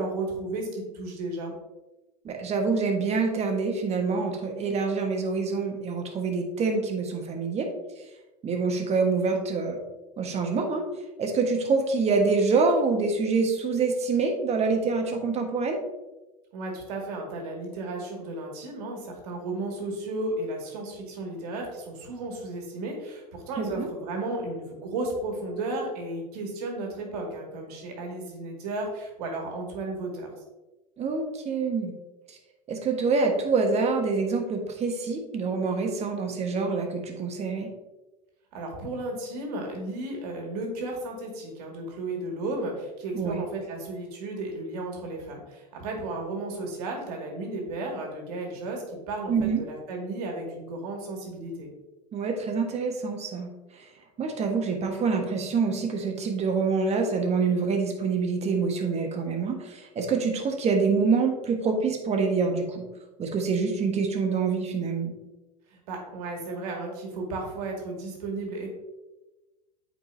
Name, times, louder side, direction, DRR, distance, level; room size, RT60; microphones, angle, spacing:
voice 1, 0.0-1.5 16.5-30.3 38.5-51.7 65.7-68.7, right 2 dB, 65° right, 1 dB, 2.1 m, -34 dB
voice 2, 2.2-7.7 8.4-9.8 10.2-10.9 11.2-15.8 23.6-23.9 31.0-31.9 32.7-37.7 43.1-43.4 49.3-49.6 52.1-53.5 53.8-53.9 54.2-62.9 63.2-65.1, right 4 dB, 30° right, 3 dB, 1.4 m, -26 dB
8.7 x 4.8 x 2.7 m, 1.1 s
hypercardioid pair, 90°, 21 cm